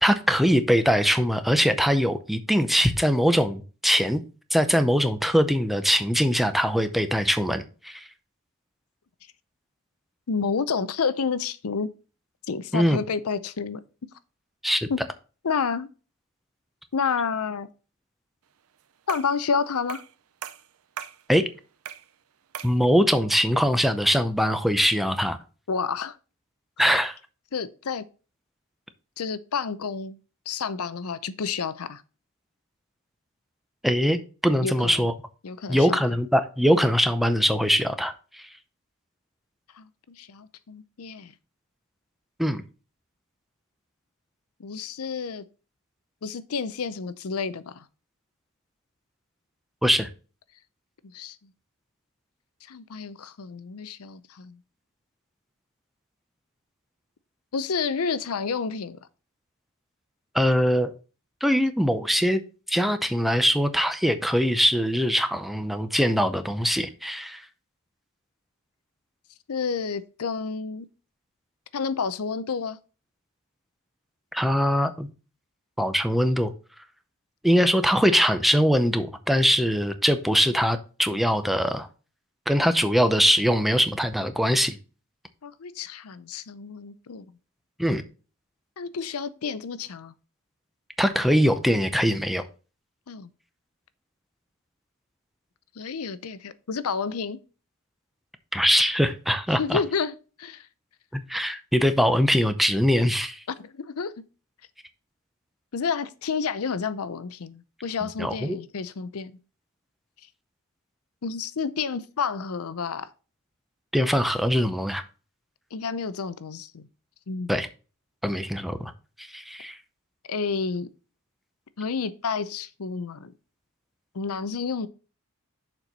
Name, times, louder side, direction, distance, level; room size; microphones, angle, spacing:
voice 1, 0.0-4.2 4.5-8.0 12.7-13.0 14.6-14.9 21.3-21.5 22.6-25.4 26.8-27.2 33.8-35.1 35.7-38.5 42.4-42.6 49.8-50.1 60.3-60.9 61.4-62.4 62.7-67.4 74.3-75.1 75.8-76.5 77.4-81.9 82.5-84.8 87.8-88.0 91.0-92.4 98.5-99.8 101.1-103.4 108.2-108.6 113.9-115.0 117.5-117.7 118.2-118.9 119.2-119.8, equal, ahead, 0.6 m, -22 dB
voice 2, 10.3-11.9 12.5-13.8 14.9-15.0 15.4-15.9 16.9-17.7 19.1-20.0 25.7-26.2 27.5-28.0 29.2-30.2 30.5-32.0 34.6-35.0 35.4-36.0 39.8-41.3 44.6-45.4 46.2-47.8 51.0-51.4 52.6-54.6 57.5-59.0 69.5-70.9 71.7-72.8 85.4-87.3 88.8-90.1 93.1-93.3 95.8-97.4 99.5-100.7 103.6-104.1 105.7-109.4 111.2-113.1 115.7-116.9 117.3-117.5 120.3-120.9 121.8-123.3 124.1-124.9, left 5 dB, 90° left, 0.6 m, -30 dB
sound 1, 19.1-19.4 19.9-20.1 20.4-21.2 21.8-22.1 22.5-22.8, right 9 dB, 85° right, 0.6 m, -38 dB
6.8 x 4.5 x 5.3 m
head